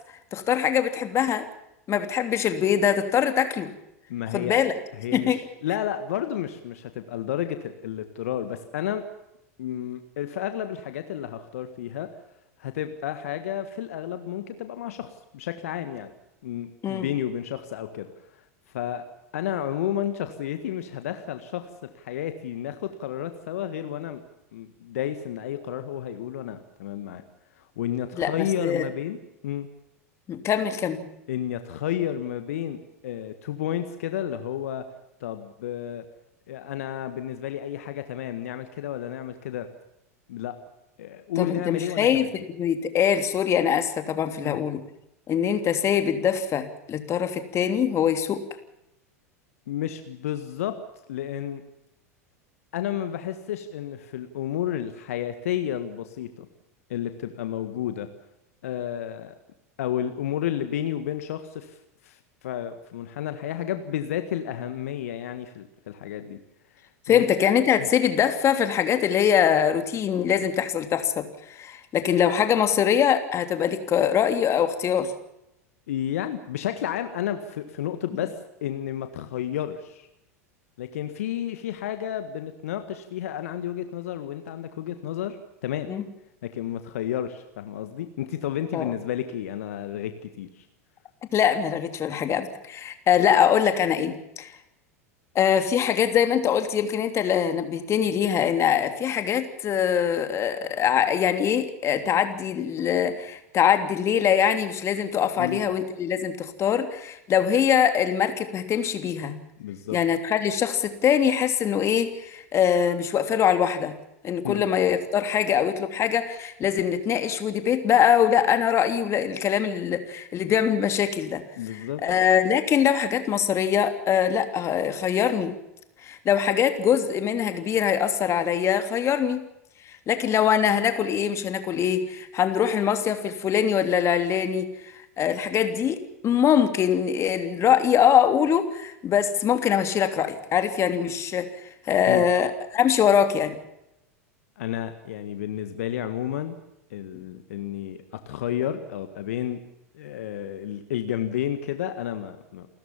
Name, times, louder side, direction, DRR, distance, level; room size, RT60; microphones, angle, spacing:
voice 1, 0.3-1.5 1.9-3.7 4.3-4.7 5.1-5.4 16.8-17.1 28.2-28.3 28.6-28.8 30.3-31.1 41.4-42.3 42.5-44.8 45.3-48.4 67.1-75.1 85.9-86.0 88.7-88.9 91.3-94.5 95.3-109.4 109.9-113.9 114.2-121.4 121.7-125.5 126.0-129.4 130.1-134.7 135.2-141.5 141.9-143.6, left 9 dB, 35° left, 8 dB, 3.1 m, -23 dB
voice 2, 4.1-4.6 4.9-9.0 9.6-12.1 12.6-16.1 16.4-18.4 18.7-19.0 19.3-21.7 22.0-24.2 24.5-27.2 27.6-29.2 29.4-29.7 31.3-34.8 35.2-36.0 36.5-39.7 40.3-40.5 41.0-42.3 44.4-44.6 49.7-50.7 51.1-51.6 52.7-56.5 56.9-58.1 58.6-59.3 59.8-61.8 62.0-66.4 66.8-67.2 67.8-67.9 75.9-78.3 78.6-80.1 80.8-85.4 85.6-85.9 86.4-90.7 105.4-105.6 109.6-110.0 114.4-114.6 121.6-122.0 142.0-142.2 144.6-146.6 146.9-149.6 149.9-152.7, left 11 dB, 65° left, 9 dB, 1.7 m, -31 dB
29.0 x 14.0 x 7.2 m, 0.86 s
figure-of-eight pair, 85°, 8 cm